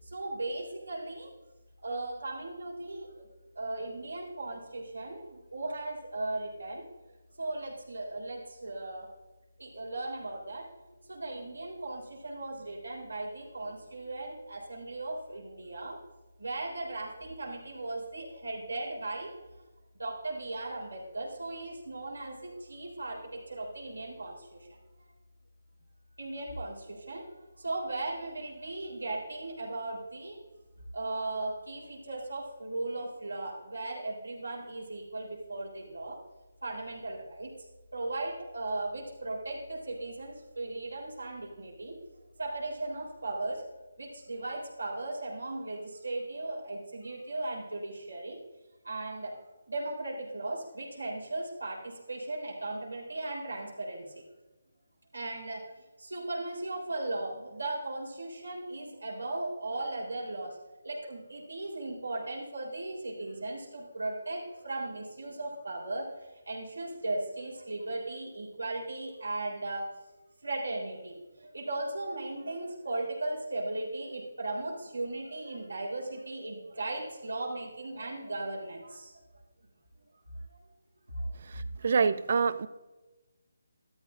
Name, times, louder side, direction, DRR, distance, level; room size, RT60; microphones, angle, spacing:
voice 1, 0.0-1.3 1.8-3.3 3.5-6.9 7.4-9.1 9.6-10.7 11.1-16.0 16.4-19.6 20.0-24.7 26.2-30.4 30.9-36.2 36.6-37.5 37.9-42.0 42.4-43.6 44.0-48.4 48.8-49.3 49.7-54.1 55.1-55.6 56.0-60.6 60.8-66.1 66.5-69.9 70.4-79.2 80.5-80.6 81.1-81.3 81.6-81.9, right 2 dB, 85° right, -2 dB, 4.0 m, -37 dB
voice 2, 81.4-82.7, right 5 dB, 50° right, 13 dB, 0.6 m, -27 dB
13.0 x 12.5 x 2.6 m, 1.1 s
figure-of-eight pair, 155°, 0 cm